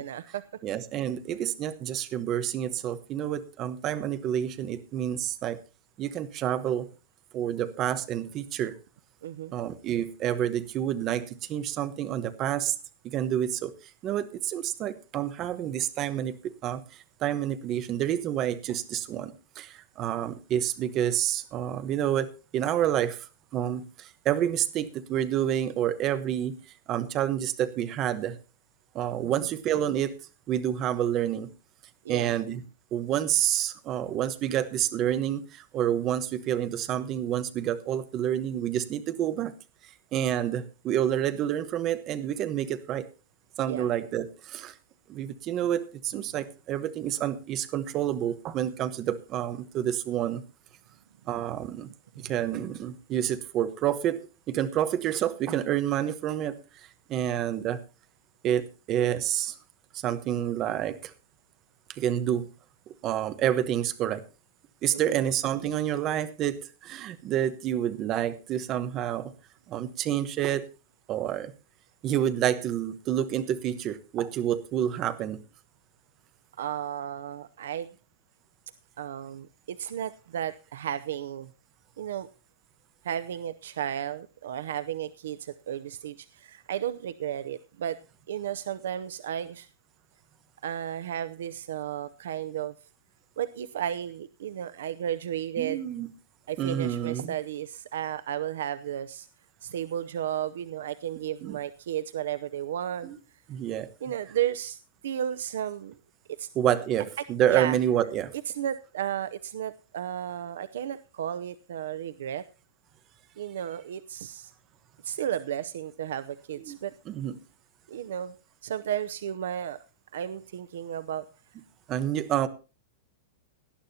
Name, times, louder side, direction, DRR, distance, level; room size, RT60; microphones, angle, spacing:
voice 1, 0.0-0.4 9.2-9.5 29.2-29.5 32.0-32.3 43.7-43.9 64.9-65.2 76.6-77.9 79.0-81.5 82.0-82.3 83.0-88.0 88.3-89.7 90.6-92.7 93.4-95.8 96.5-99.3 99.6-103.1 104.0-104.8 105.0-105.9 106.4-106.5 107.5-107.8 108.5-112.4 113.4-114.5 115.0-116.9 117.9-118.3 118.6-119.8 120.1-121.2, right 10 dB, 80° right, 13 dB, 0.6 m, -33 dB
voice 2, 0.6-5.6 6.0-6.9 7.3-8.8 9.5-12.7 13.0-13.7 14.0-23.3 23.5-26.6 26.9-28.4 28.9-30.1 30.5-31.5 32.1-32.6 32.9-39.5 40.1-43.0 43.6-44.7 45.1-50.4 51.3-51.9 52.2-56.6 57.1-57.8 58.4-59.5 59.9-61.1 61.9-62.5 63.0-64.2 64.8-69.3 69.7-70.6 71.1-71.5 72.0-75.4 95.6-96.1 96.6-97.4 101.4-101.6 103.0-103.2 103.5-103.9 106.5-108.3 116.6-116.8 117.0-117.4 121.5-121.6 121.9-122.5, right 11 dB, 25° right, 11 dB, 1.0 m, -28 dB
18.5 x 11.0 x 2.8 m, 0.32 s
supercardioid pair, 175°, 0 cm